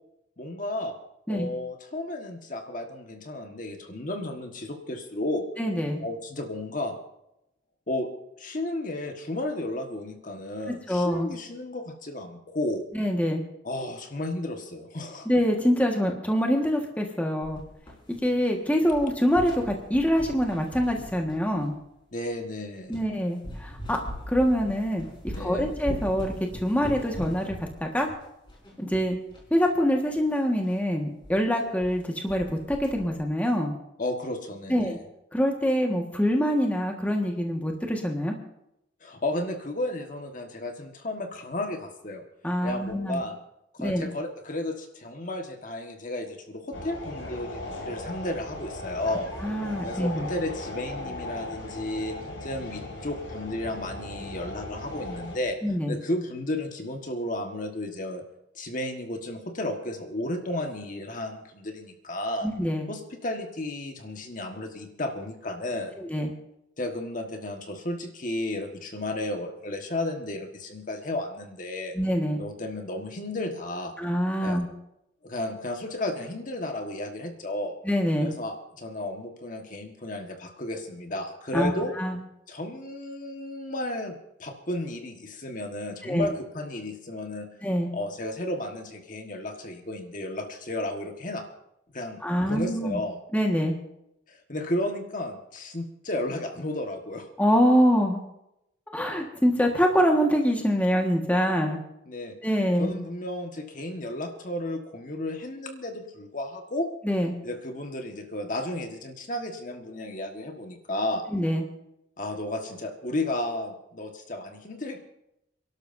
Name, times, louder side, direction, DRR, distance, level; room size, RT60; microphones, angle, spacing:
voice 1, 0.4-0.9 1.3-5.5 6.0-7.0 7.9-8.1 8.4-12.8 13.6-15.3 22.1-23.0 25.3-25.7 34.0-35.0 39.0-42.2 42.6-43.3 43.7-49.3 49.8-55.6 55.9-58.2 58.5-62.5 62.9-66.0 66.8-71.9 72.4-73.9 74.4-74.6 75.2-77.7 78.2-81.9 82.5-87.5 87.9-91.4 91.9-92.2 92.5-93.2 94.3-97.3 102.1-102.4 102.8-106.9 107.4-111.2 112.2-115.0, left 1 dB, 45° left, 3 dB, 1.5 m, -33 dB
voice 2, 5.6-6.0 10.9-11.3 12.9-13.4 15.2-17.6 18.2-21.7 22.9-24.0 24.3-25.0 25.4-26.3 26.6-28.1 28.8-29.2 29.5-33.7 34.7-35.0 35.3-38.4 42.4-43.2 43.8-44.1 49.4-50.3 55.6-55.9 62.4-62.9 66.0-66.3 71.9-72.4 74.0-74.7 77.8-78.3 81.5-81.7 82.0-82.2 86.0-86.3 87.6-87.9 92.2-93.0 93.3-93.7 97.4-98.2 98.9-101.8 102.4-102.9 107.0-107.3 111.3-111.6, equal, 10° left, 1 dB, 1.6 m, -25 dB
sound 1, 17.4-18.6 18.9-21.8 22.4-22.5 22.9-23.1 23.4-29.5 29.8-29.9 30.1-30.2 30.6-30.8 31.2-31.4 31.6-32.0 32.3-33.2, equal, 25° left, 4.5 m, -40 dB
sound 2, 46.7-55.4, left 1 dB, 75° left, 5.9 m, -38 dB
29.0 x 12.0 x 2.7 m, 0.80 s
head